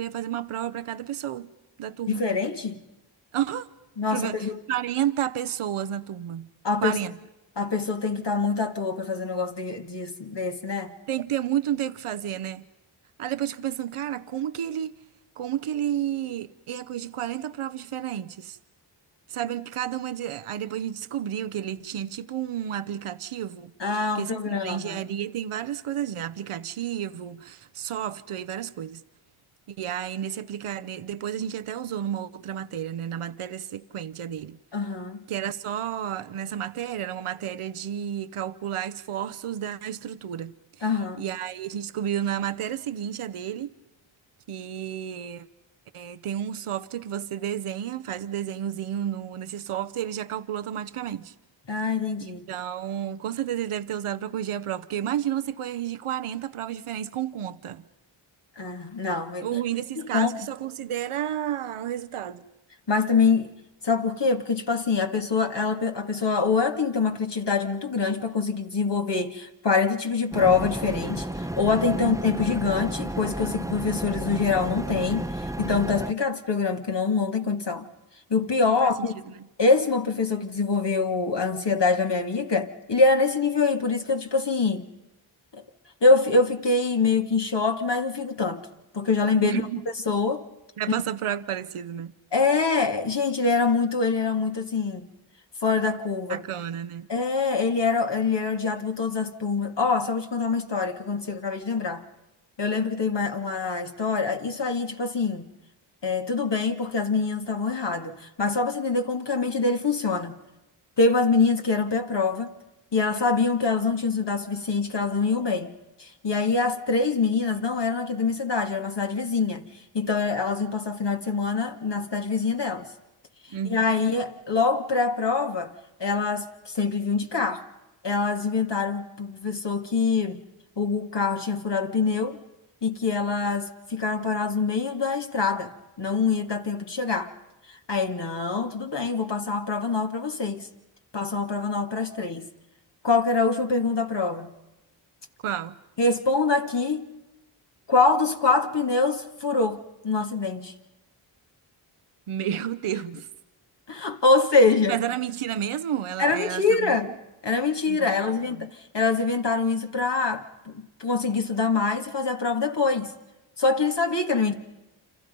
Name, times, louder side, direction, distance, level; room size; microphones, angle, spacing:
voice 1, 0.0-1.5 1.8-2.2 3.3-3.7 4.1-6.5 6.8-7.1 11.1-12.6 13.2-14.9 15.4-18.6 19.3-23.7 24.1-29.0 29.7-34.6 35.3-40.8 41.2-43.7 44.5-45.5 45.9-51.3 52.3-57.8 59.4-62.4 71.9-72.2 78.8-79.5 89.4-89.8 90.8-92.1 96.3-97.1 123.5-124.0 145.4-145.8 152.3-153.3 154.9-157.0 157.9-158.6, right 10 dB, 80° right, 0.9 m, -31 dB
voice 2, 2.1-2.8 4.0-4.6 6.6-7.0 7.6-10.9 23.8-25.0 34.7-35.2 40.8-41.2 51.7-52.4 58.6-59.5 60.1-60.3 62.9-63.5 63.8-77.8 78.3-79.1 79.6-84.9 85.5-85.6 86.0-88.6 88.9-89.6 90.1-90.4 92.3-95.1 95.6-96.4 97.1-102.0 102.6-105.5 106.0-110.4 111.0-112.5 112.9-115.7 116.0-119.6 119.9-122.9 123.7-125.7 126.0-127.6 128.0-130.4 130.8-132.4 132.8-135.7 136.0-137.3 137.7-140.7 141.1-142.5 143.0-144.5 146.0-147.1 147.9-150.7 153.9-155.0 156.2-157.1 157.4-163.1 163.6-164.5, left 4 dB, 55° left, 2.4 m, -25 dB
sound 1, 70.3-76.1, right 1 dB, 5° right, 0.8 m, -32 dB
30.0 x 26.5 x 5.4 m
cardioid pair, 45°, 50 cm